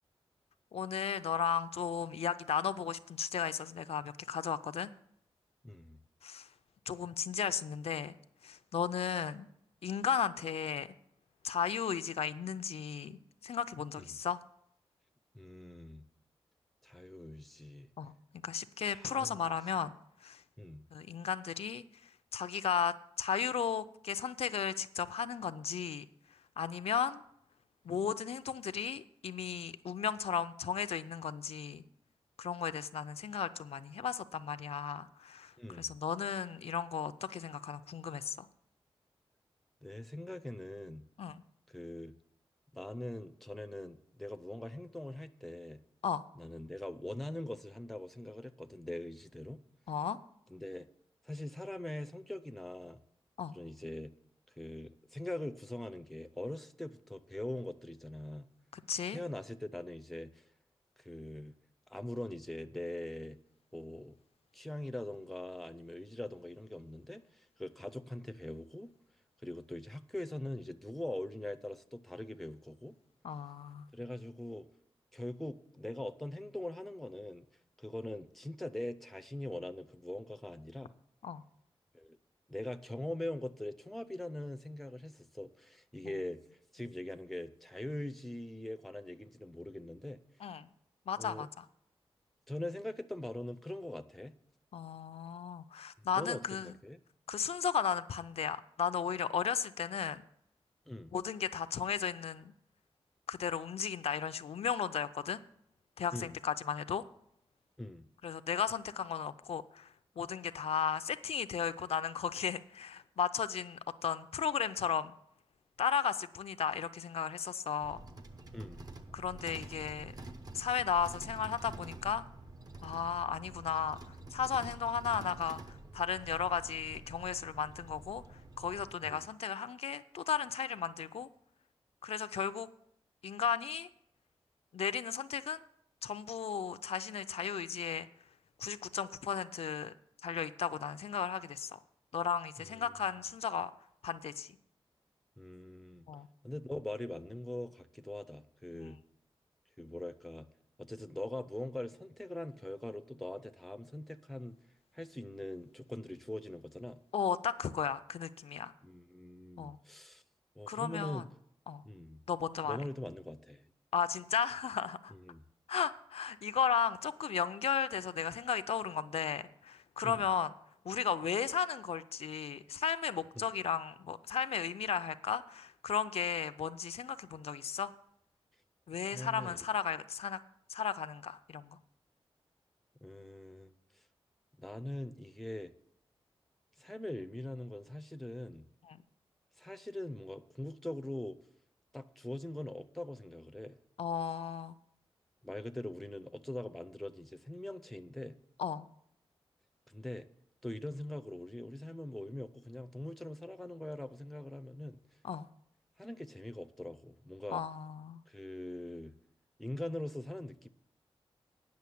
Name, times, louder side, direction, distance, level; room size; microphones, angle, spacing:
voice 1, 0.7-4.9 6.2-6.5 6.9-8.1 8.4-9.5 9.8-10.9 11.4-14.4 18.0-18.1 18.4-20.4 20.9-26.0 26.6-27.2 27.8-31.8 32.4-38.5 41.2-41.4 46.0-46.2 49.9-50.2 53.4-53.5 58.7-59.2 73.2-73.8 81.2-81.4 90.4-90.7 91.1-91.7 94.7-96.7 97.3-100.2 101.1-102.5 103.3-105.4 106.0-107.0 108.2-115.1 115.8-118.0 119.1-120.1 120.5-122.2 122.8-131.3 132.0-132.7 133.2-133.9 134.7-135.6 136.0-138.1 138.6-139.9 140.2-141.8 142.1-143.7 144.0-144.6 146.1-146.3 157.1-158.7 159.6-159.8 160.7-161.2 161.7-161.8 162.3-162.8 163.9-165.1 165.7-170.5 170.8-177.9 178.9-180.4 180.7-181.8 188.8-189.0 194.0-194.7 198.6-198.9 205.2-205.5 207.5-208.2, left 7 dB, 90° left, 0.5 m, -35 dB
voice 2, 5.6-6.0 14.0-14.1 15.3-16.0 16.8-17.9 18.9-19.4 20.6-20.8 35.6-35.9 39.8-41.0 41.7-42.2 42.7-45.8 46.4-49.6 50.5-50.9 51.2-53.0 53.5-54.1 54.6-58.5 59.1-60.5 61.0-61.5 61.9-63.4 63.7-64.1 64.5-68.9 69.4-73.0 73.9-74.7 75.1-77.5 77.8-80.9 81.9-82.2 82.5-86.4 86.7-90.2 91.2-91.5 92.5-94.3 96.2-97.0 100.9-101.1 106.1-106.4 107.8-108.1 118.5-118.9 129.0-129.3 142.6-142.9 145.4-146.1 146.4-149.0 149.8-150.5 150.8-154.6 154.9-157.0 158.8-160.2 160.6-161.3 161.8-162.2 162.6-163.7 165.1-165.4 170.0-170.3 173.4-173.5 179.1-179.6 183.0-183.7 184.6-185.7 186.8-188.7 189.6-191.4 191.9-193.8 195.4-198.4 199.9-200.3 200.6-205.0 206.0-207.6 208.3-209.1 209.6-210.7, left 1 dB, ahead, 0.5 m, -42 dB
sound 1, 117.8-128.9, right 2 dB, 40° right, 0.9 m, -48 dB
9.5 x 6.4 x 8.4 m
wide cardioid pair, 160°, 10 cm